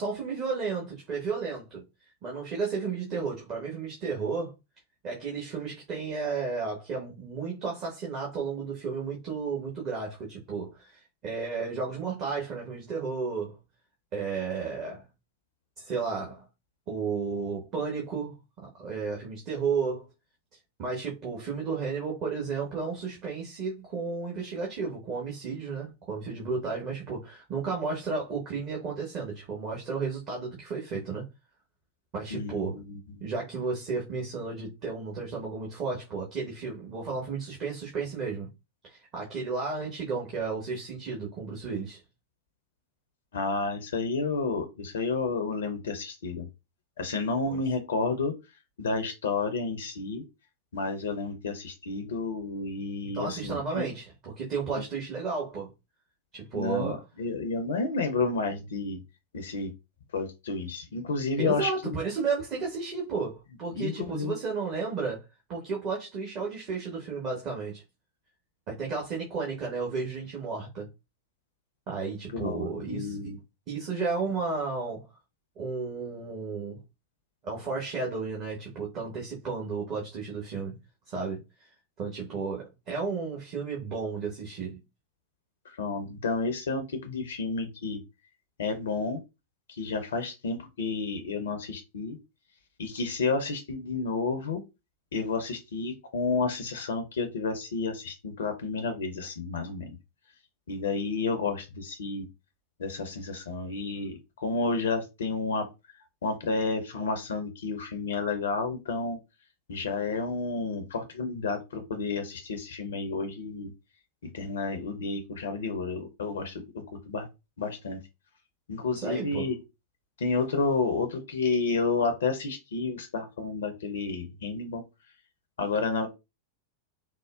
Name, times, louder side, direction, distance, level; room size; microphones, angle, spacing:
voice 1, 0.0-1.8 2.2-4.5 5.0-13.6 14.1-15.0 15.8-16.5 16.9-20.1 20.8-31.2 32.1-32.8 33.2-38.5 38.8-42.0 47.5-47.6 53.0-55.7 56.3-57.0 61.4-65.2 65.5-67.8 68.7-70.9 71.9-73.4 73.7-75.1 75.6-76.8 77.4-80.8 81.1-81.7 82.0-84.8 119.0-119.4, right 4 dB, 35° right, 0.9 m, -33 dB
voice 2, 32.3-33.0 43.3-46.5 47.0-48.3 48.8-50.2 50.7-53.8 56.5-59.0 59.3-59.7 60.1-62.0 63.7-64.3 72.3-73.4 85.7-88.0 88.6-89.2 89.7-92.2 92.8-94.6 95.1-99.9 100.7-102.3 102.8-105.7 106.2-109.2 109.7-113.7 114.3-117.3 117.6-118.0 118.7-119.6 120.2-124.8 125.6-126.1, left 4 dB, 65° left, 0.4 m, -31 dB
3.6 x 2.0 x 2.2 m
figure-of-eight pair, 90°, 0 cm